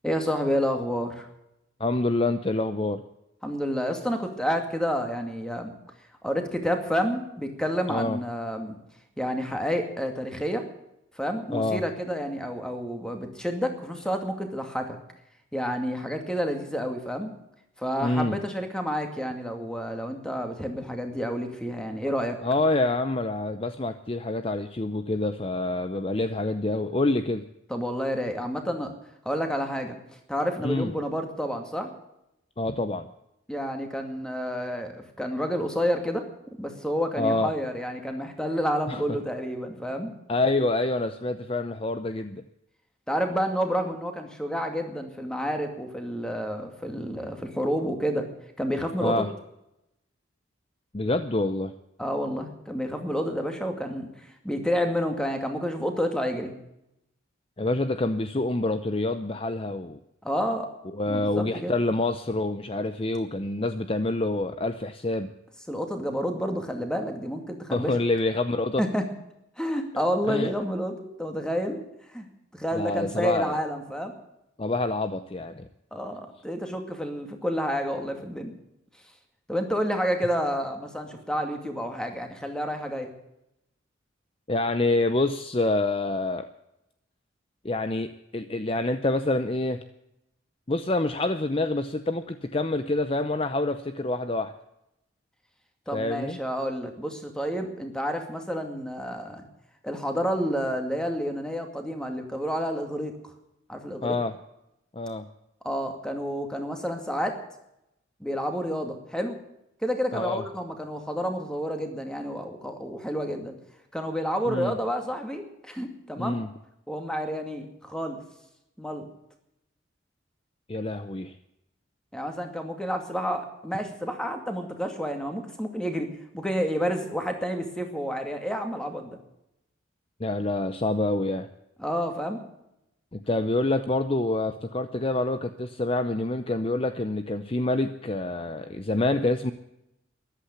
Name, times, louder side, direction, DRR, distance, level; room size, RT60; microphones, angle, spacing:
voice 1, 0.0-1.3 3.4-5.7 6.2-8.7 9.2-10.6 11.2-15.0 15.5-17.3 17.8-22.4 27.7-28.9 29.2-29.9 30.3-31.9 33.5-36.3 36.6-40.1 43.1-48.3 48.6-49.2 52.0-54.1 54.4-56.5 60.2-60.7 61.1-61.8 65.7-67.9 68.8-69.1 69.6-71.8 72.1-72.3 72.5-74.1 75.9-78.5 79.5-83.1 95.9-99.4 99.8-103.2 103.7-104.2 105.6-107.4 108.2-109.4 109.8-113.5 113.9-116.4 116.9-118.2 118.8-119.1 122.1-129.2 131.8-132.4, equal, 5° left, 4 dB, 2.2 m, -29 dB
voice 2, 1.8-3.0 7.9-8.2 11.5-11.8 18.0-18.4 22.4-27.4 30.6-30.9 32.6-33.1 37.2-37.5 38.9-39.0 40.3-42.4 49.0-49.3 50.9-51.7 57.6-60.0 60.9-65.3 67.7-68.8 70.3-70.5 72.7-73.6 74.6-75.7 84.5-86.5 87.6-89.8 90.7-94.5 95.9-96.4 104.0-104.3 104.9-105.3 110.1-110.4 114.5-114.7 116.2-116.5 120.7-121.3 130.2-131.5 133.1-139.5, left 2 dB, 30° left, 10 dB, 0.6 m, -27 dB
14.0 x 11.5 x 8.2 m, 0.84 s
head